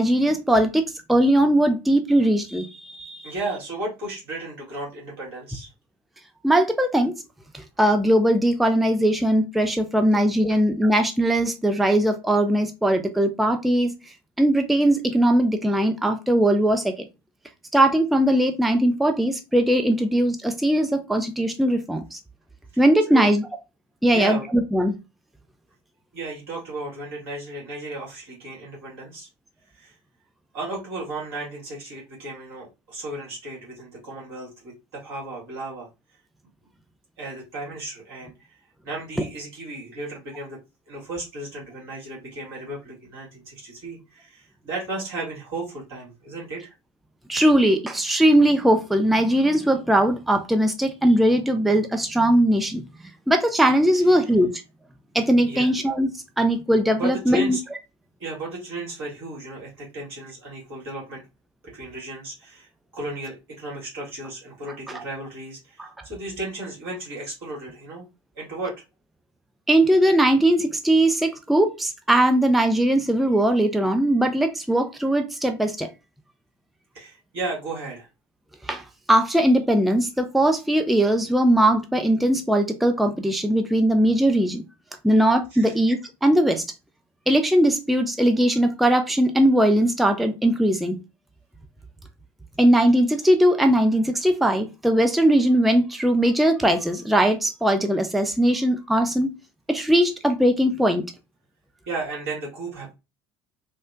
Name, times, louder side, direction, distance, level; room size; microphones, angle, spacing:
voice 1, 0.0-3.3 6.4-7.2 7.5-13.9 14.4-17.1 17.7-22.2 22.8-23.4 24.0-25.0 47.3-52.8 53.3-54.6 55.1-56.1 56.4-57.6 64.9-65.0 65.8-65.9 69.7-75.9 78.6-84.6 85.0-86.6 87.3-91.0 92.6-99.3 99.7-101.1, right 1 dB, ahead, 0.4 m, -20 dB
voice 2, 3.2-5.7 10.1-10.2 10.5-10.6 22.7-22.8 23.1-23.3 24.1-24.5 26.1-29.3 29.7-30.0 30.5-35.9 37.2-38.6 38.8-40.6 40.9-46.7 53.9-54.0 55.5-55.7 57.0-57.6 58.2-61.3 61.6-68.1 68.4-68.7 76.9-78.1 85.5-85.7 101.9-102.9, right 2 dB, 70° right, 1.8 m, -34 dB
3.4 x 2.1 x 2.5 m
figure-of-eight pair, 60°, 14 cm